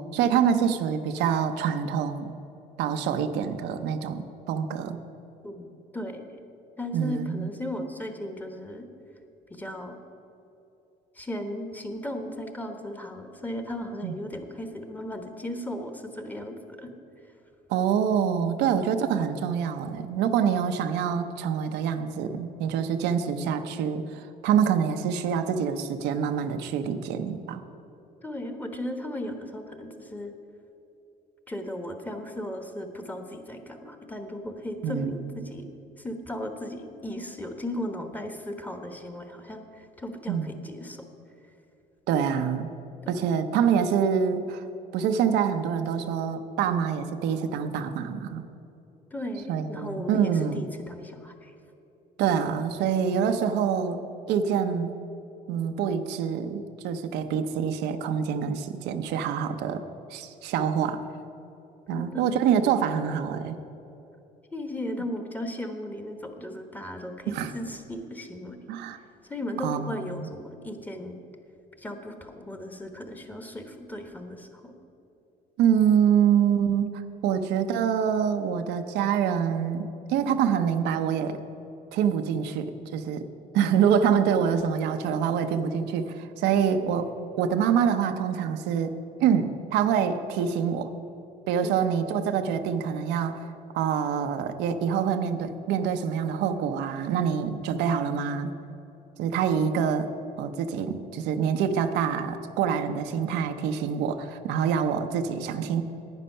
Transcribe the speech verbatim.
所以他们是属于比较传统保守一点的那种风格。嗯，对，但是可能是因为我最近就是比较先行动再告知他们，所以他们好像也有点开始慢慢的接受我是这个样子了。哦，对，我觉得这个很重要哎。如果你有想要成为的样子，你就是坚持下去，他们可能也是需要自己的时间，慢慢的去理解你吧。对，我觉得他们有的时候可能只是觉得我这样做是不知道自己在干嘛，但如果可以证明自己是照着自己意识有经过脑袋思考的行为，好像就比较可以接受。对啊，而且他们也是，不是现在很多人都说爸妈也是第一次当大妈嘛？对，然后我们也是第一次当小孩。嗯、对啊，所以有的时候意见嗯不一致，就是给彼此一些空间跟时间去好好的消化。啊，我觉得你的做法很好哎、欸。谢谢，但我比较羡慕你那种，就是大家都可以支持你的行为，所以你们都不会有什么意见比较不同，或者是可能需要说服对方的时候。嗯，我觉得我的家人，因为他们很明白，我也听不进去，就是如果他们对我有什么要求的话，我也听不进去，所以我我的妈妈的话，通常是嗯，她会提醒我，比如说你做这个决定，可能要呃，也以后会面对面对什么样的后果啊？那你准备好了吗？就是她以一个我自己就是年纪比较大过来人的心态提醒我，然后要我自己想清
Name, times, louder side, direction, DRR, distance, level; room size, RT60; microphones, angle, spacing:
voice 1, 0.0-2.3 2.8-5.0 6.9-7.5 14.0-14.1 17.7-27.6 34.8-35.2 40.3-40.5 42.1-42.7 43.1-44.6 44.9-48.4 49.5-50.6 52.2-54.0 54.3-54.9 55.5-59.8 60.1-61.0 61.9-63.6 67.3-67.5 68.7-69.0 69.6-70.3 75.6-81.4 81.9-83.3 83.5-87.1 87.4-88.9 89.2-90.9 91.5-98.5 99.2-100.1 100.4-105.8, right 7 dB, 85° right, 7 dB, 0.7 m, -26 dB
voice 2, 5.4-6.2 6.8-8.9 9.5-10.0 11.1-16.9 28.2-30.3 31.5-35.7 36.0-41.0 43.0-43.1 49.1-51.5 61.9-62.4 64.5-68.6 69.2-71.2 71.8-74.7 91.6-91.8, left 1 dB, 10° left, 6 dB, 1.1 m, -36 dB
10.5 x 9.3 x 5.6 m, 3.0 s
cardioid pair, 110°, 17 cm